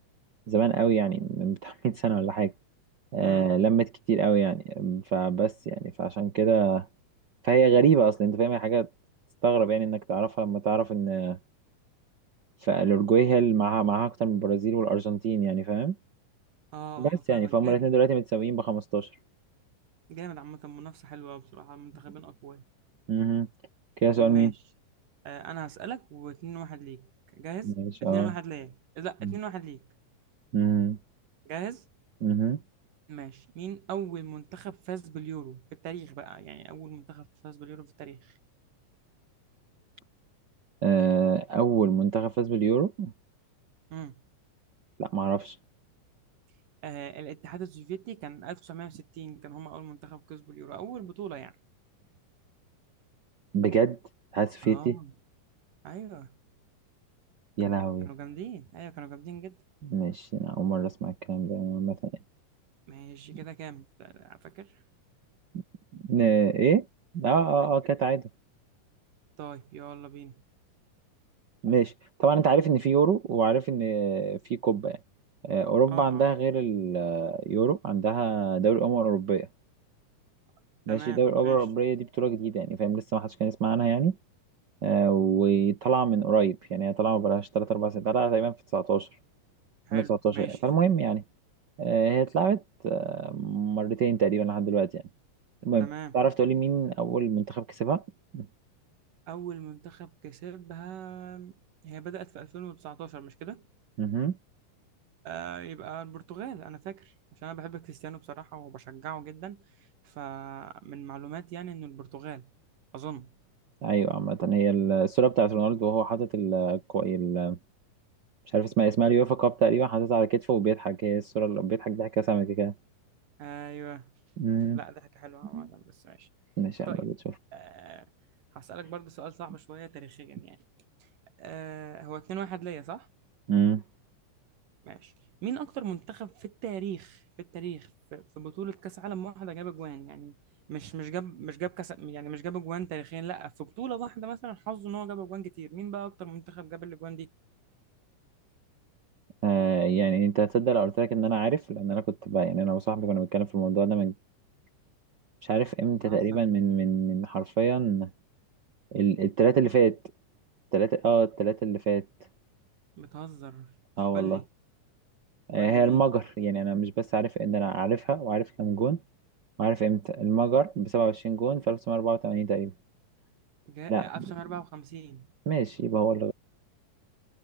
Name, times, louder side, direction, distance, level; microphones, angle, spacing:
voice 1, 0.5-2.5 3.1-6.9 7.4-8.9 9.4-11.4 12.6-15.9 17.0-19.1 23.1-23.5 24.0-24.5 27.6-28.3 29.2-29.4 30.5-31.0 32.2-32.6 40.8-43.1 45.0-45.6 53.5-54.0 54.3-55.0 57.6-58.1 59.9-62.1 66.1-66.8 67.1-68.2 71.6-71.9 72.2-75.0 75.4-79.5 80.9-84.2 84.8-89.1 89.9-91.2 91.8-95.0 95.6-95.9 96.1-98.0 98.3-98.5 104.0-104.4 113.8-117.6 118.5-122.7 124.4-124.8 125.5-125.7 126.6-127.1 133.5-133.8 149.4-154.1 155.4-158.1 158.9-160.0 160.7-162.0 164.0-164.4 165.5-169.0 169.6-172.7 173.9-174.1 175.5-176.3, right 7 dB, 65° right, 1.1 m, -25 dB
voice 2, 16.7-17.8 20.1-22.6 24.2-24.6 25.3-29.9 31.5-31.9 33.1-38.3 43.9-44.2 46.8-51.5 54.6-55.1 55.8-56.4 58.0-59.6 62.9-64.8 69.4-70.4 75.9-76.3 80.9-81.7 89.9-90.6 95.8-96.2 99.3-101.6 101.8-103.7 105.3-109.6 110.1-112.5 112.9-113.3 123.4-124.1 124.7-126.3 126.9-127.1 127.5-128.1 128.5-130.6 131.4-133.1 134.8-135.1 135.4-140.4 140.7-147.3 156.0-156.4 163.0-163.8 164.1-164.5 165.6-166.0 173.7-175.3, right 9 dB, 85° right, 3.7 m, -40 dB
omnidirectional pair, 3.7 m